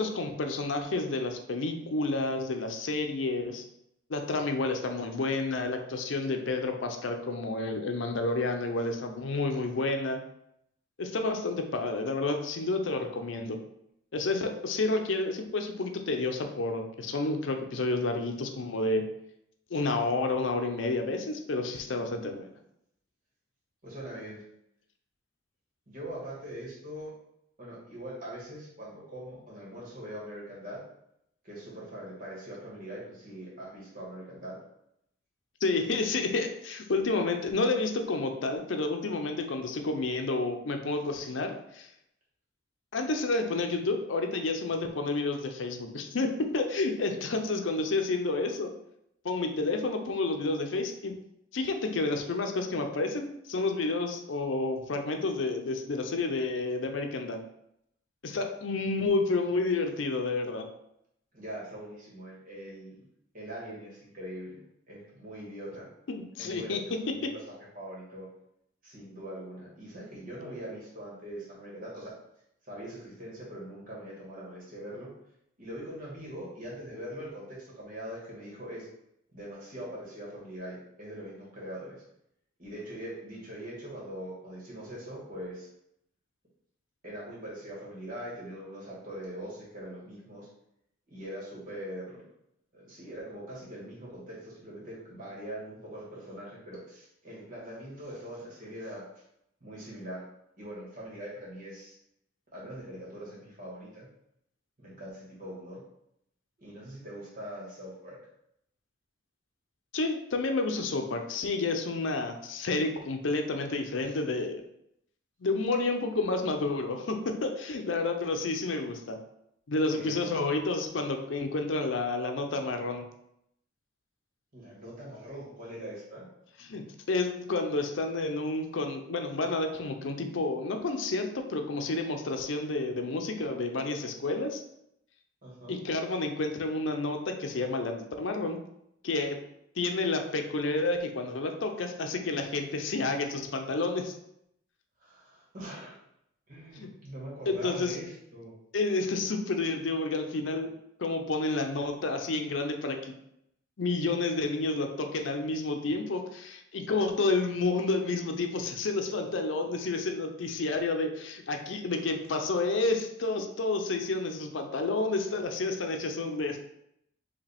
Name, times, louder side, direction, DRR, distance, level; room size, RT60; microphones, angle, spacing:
voice 1, 0.0-3.6 4.1-10.2 11.0-13.6 14.1-19.0 19.7-22.5 35.6-41.9 42.9-48.7 49.2-51.1 51.5-57.4 58.2-60.7 66.1-66.8 109.9-114.6 115.4-119.2 119.7-123.0 126.6-134.6 135.7-138.6 139.0-139.4 139.8-144.1 146.8-146.9 147.5-148.0 148.7-150.7 151.0-153.1 153.8-166.6, left 3 dB, 80° left, 5 dB, 0.6 m, -30 dB
voice 2, 23.8-24.4 25.9-27.1 27.6-30.8 31.4-34.6 61.3-63.0 63.3-64.6 64.9-65.9 66.4-67.4 67.8-68.3 68.8-72.1 72.6-75.1 75.6-78.9 79.3-82.0 82.6-85.7 87.0-90.5 91.1-92.2 92.7-99.1 99.6-100.2 100.6-102.0 102.5-104.1 104.8-105.8 106.6-108.2 119.9-120.4 124.5-126.3 135.4-135.8 145.0-146.0 146.5-148.6, right 1 dB, 50° right, -5 dB, 1.7 m, -42 dB
4.9 x 2.9 x 3.4 m, 0.77 s
head